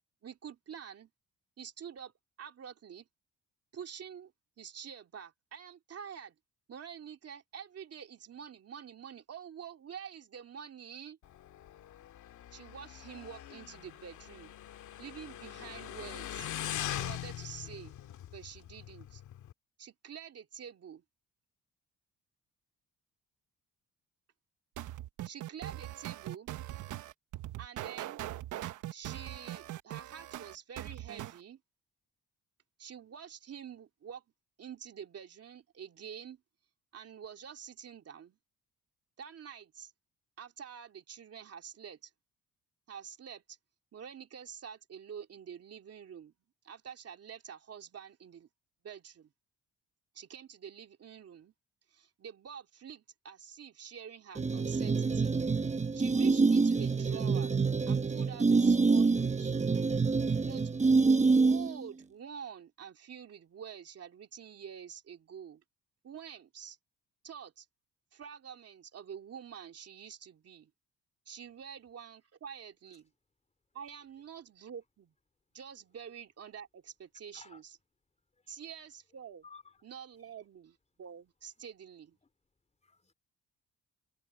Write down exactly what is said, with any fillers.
we could plan. He stood up abruptly, pushing his chair back. I am tired. Morenike, every day it's money, money, money. Oh, whoa, where is the money? She watched him walk into the bedroom, leaving behind words she wanted to say, but she didn't. She cleared the table. She cleared the table, and then she, her heart was very heavy. She watched him walk into the bedroom again and was just sitting down. That night, after the children had slept, had slept, Morenike sat alone in the living room after she had left her husband in the bedroom. She came to the living room. The bulb flicked as if sharing her uncertainty. She reached into a drawer and pulled out a small note. Note old, worn, and filled with words she had written years ago. Poems, thoughts, fragments of a woman she used to be. She read one quietly. I am not broken, just buried under expectations. Tears fell, not loudly, but steadily.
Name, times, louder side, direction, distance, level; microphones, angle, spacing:
voice 1, 0.2-1.1 1.6-2.1 2.4-3.1 3.7-4.3 4.6-6.3 6.7-11.2 12.5-14.5 15.0-16.5 16.9-17.9 18.3-19.2 19.8-21.0 25.2-26.5 27.6-28.2 28.9-31.6 32.8-34.2 34.6-36.4 36.9-38.4 39.2-39.9 40.4-42.1 42.9-43.6 43.9-46.3 46.6-48.5 48.8-49.3 50.1-51.5 51.9-55.3 55.9-59.5 60.4-65.6 66.0-66.8 67.2-67.7 68.1-70.7 71.3-73.1 73.7-75.1 75.5-77.8 78.5-79.4 79.8-82.2, right 8 dB, 55° right, 2.7 m, -47 dB
Motorcycle, 11.2-19.5, left 11 dB, 75° left, 2.3 m, -42 dB
sound 1, 24.8-31.4, right 14 dB, 80° right, 1.1 m, -41 dB
sound 2, 54.3-61.9, right 4 dB, 25° right, 1.2 m, -26 dB
voice 2, 79.4-79.8 82.8-83.1, left 4 dB, 20° left, 3.8 m, -54 dB
cardioid pair, 90°, 30 cm